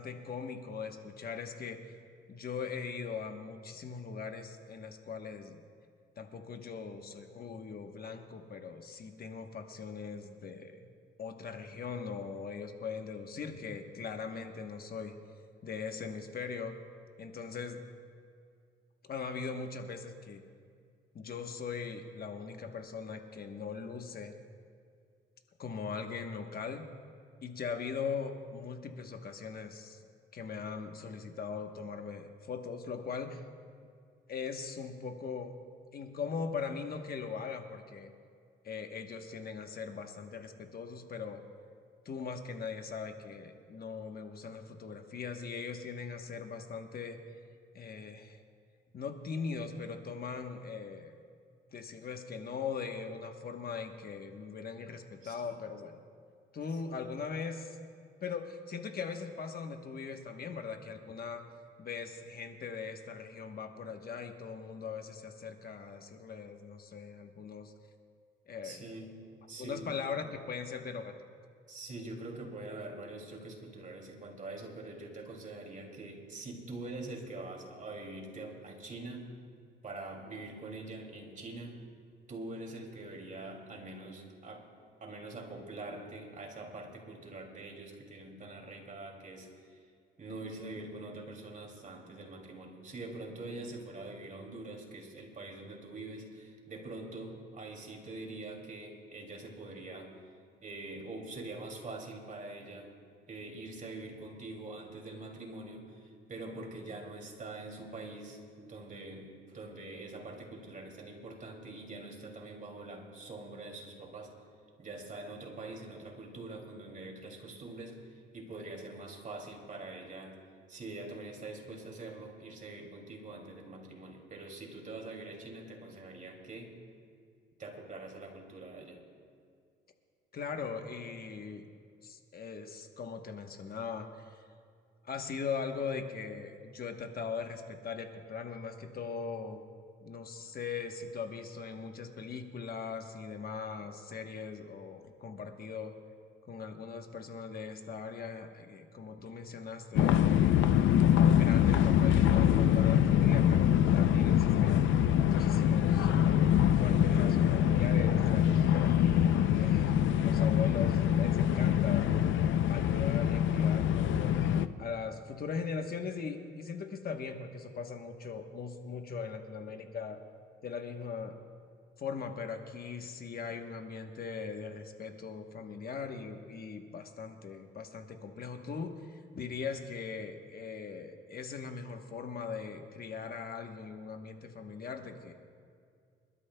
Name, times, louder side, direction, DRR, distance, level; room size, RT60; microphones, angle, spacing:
voice 1, 0.0-1.9 2.3-5.6 6.2-10.9 11.2-15.1 15.6-16.8 17.2-17.8 19.0-20.4 21.1-24.4 25.6-26.9 27.4-30.0 30.3-33.4 34.3-35.6 35.9-38.1 38.6-41.4 42.0-47.2 47.7-48.4 48.9-51.2 51.7-56.0 56.5-57.8 58.2-61.4 61.8-67.7 68.5-68.9 69.6-71.1 130.3-131.7 132.0-134.4 135.0-139.7 140.0-145.9 146.4-150.6 151.3-154.9 155.1-156.1 156.7-159.9 160.2-162.1 162.7-164.4 164.8-170.2 170.6-171.4 172.0-185.3, left 5 dB, 50° left, 5 dB, 1.1 m, -40 dB
voice 2, 55.2-55.7 68.6-70.1 71.7-79.3 79.8-81.8 82.3-84.7 85.0-89.8 90.2-100.3 100.6-102.9 103.3-114.4 114.8-120.4 120.7-126.8 127.6-129.0, right 2 dB, 40° right, 1 dB, 2.6 m, -44 dB
sound 1, 149.9-164.7, left 10 dB, 75° left, 0.5 m, -25 dB
27.0 x 12.5 x 2.2 m, 2.2 s
cardioid pair, 90°, 20 cm